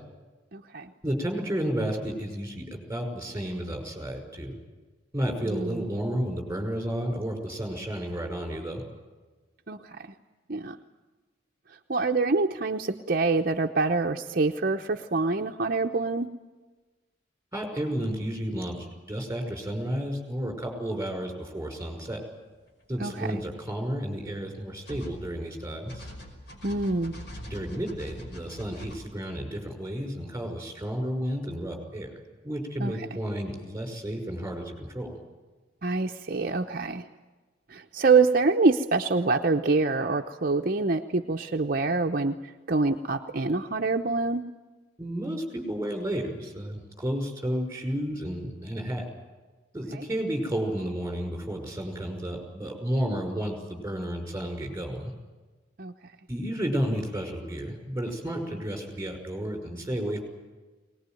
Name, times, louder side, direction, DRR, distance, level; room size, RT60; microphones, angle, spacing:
voice 1, 0.5-0.9 5.4-5.9 9.7-10.1 10.5-10.8 11.9-16.3 23.0-23.4 26.6-27.1 32.8-33.2 35.8-37.0 37.7-44.5 49.9-50.1 55.8-55.9, right 3 dB, 50° right, 3 dB, 0.9 m, -26 dB
voice 2, 1.0-4.6 5.1-8.8 17.5-22.2 22.9-26.1 27.4-35.2 45.0-49.1 49.7-55.1 56.3-60.2, equal, 15° right, 3 dB, 5.7 m, -32 dB
sound 1, 21.9-22.0 23.4-23.5 24.9-25.6 25.9-28.9, equal, 60° left, 5.5 m, -43 dB
22.5 x 20.0 x 9.3 m, 1.3 s
head